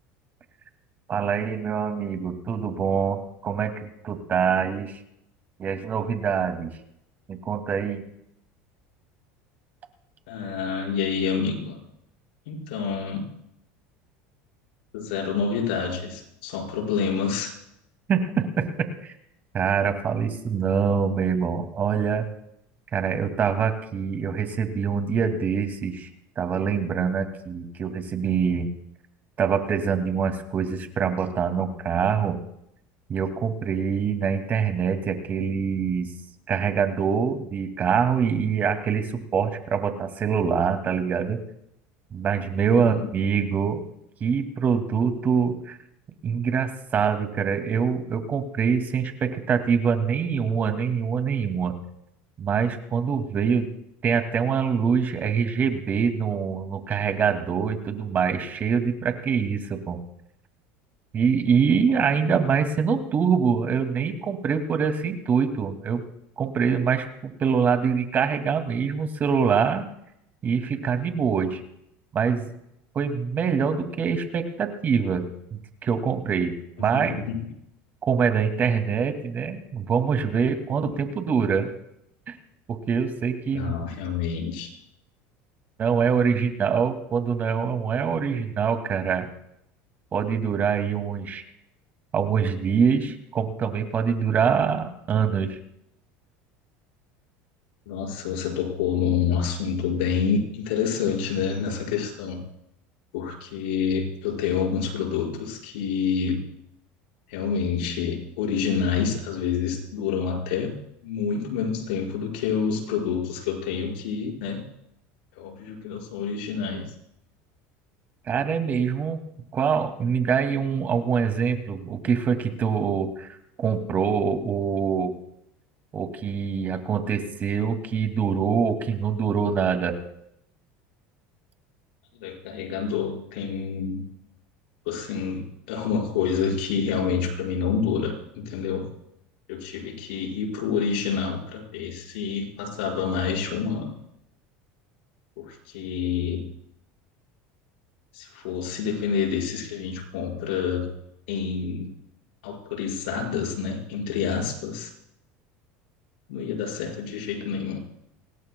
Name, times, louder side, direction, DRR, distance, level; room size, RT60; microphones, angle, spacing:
voice 1, 1.1-5.0 5.6-6.7 7.3-8.0 18.1-18.7 19.0-19.1 19.5-22.3 22.9-26.1 26.4-28.7 29.4-32.4 33.1-36.1 36.5-41.4 42.1-43.8 44.2-45.8 46.2-51.7 52.4-53.7 54.0-60.0 61.1-66.0 66.4-69.8 70.4-71.6 72.1-72.5 72.9-76.5 76.8-77.2 78.0-81.7 82.3-82.4 82.7-83.7 85.8-89.3 90.1-91.4 92.1-95.6 118.3-119.2 119.5-123.3 123.6-125.1 125.9-130.0, right 6 dB, 35° right, 7 dB, 2.3 m, -24 dB
voice 2, 10.3-11.8 12.5-13.2 14.9-17.5 42.7-43.1 76.9-77.4 80.8-81.0 83.5-84.7 97.9-102.4 103.1-106.4 107.3-110.7 111.0-114.6 115.3-116.9 132.1-134.0 134.8-138.9 139.5-143.9 145.4-146.4 148.1-150.9 151.3-151.9 152.4-154.9 156.3-157.8, left 6 dB, 85° left, 0 dB, 5.4 m, -28 dB
25.5 x 19.0 x 2.3 m, 0.77 s
supercardioid pair, 125°, 5 cm